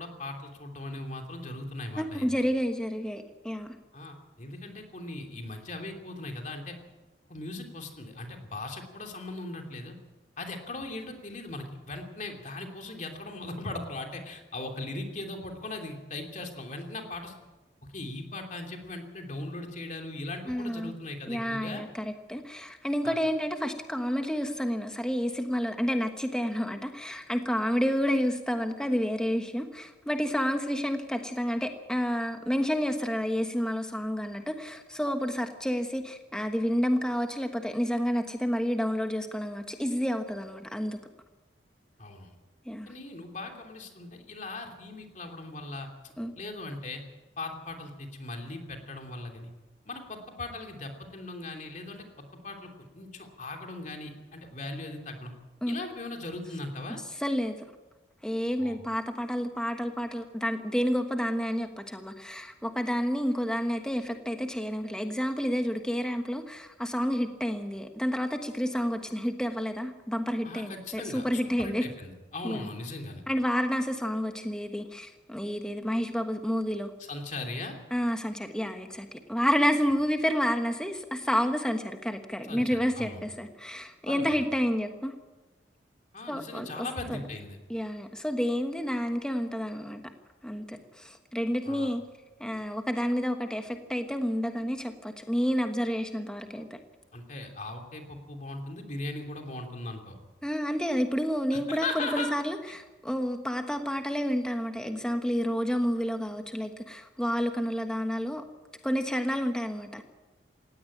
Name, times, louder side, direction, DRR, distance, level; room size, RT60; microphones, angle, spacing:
voice 1, 0.0-2.3 3.9-6.8 7.3-9.9 10.4-17.3 17.9-21.8 23.0-23.2 42.0-42.3 42.9-45.9 46.4-47.0 47.4-49.5 49.8-52.1 52.3-55.3 55.7-57.0 58.6-58.8 70.4-73.2 77.1-77.7 82.5-83.2 84.1-84.4 86.1-87.6 91.6-91.9 97.1-100.2 101.5-102.3, left 2 dB, 40° left, 4 dB, 2.9 m, -39 dB
voice 2, 2.0-3.8 20.5-20.9 21.2-41.0 42.6-42.9 46.2-46.3 55.6-55.8 57.2-57.6 58.2-71.9 72.4-72.7 73.3-76.9 77.9-85.1 86.3-87.2 87.7-90.0 90.4-92.0 92.4-96.8 100.4-108.4 108.8-110.0, equal, 5° left, 6 dB, 1.3 m, -30 dB
18.5 x 16.5 x 8.7 m, 1.1 s
head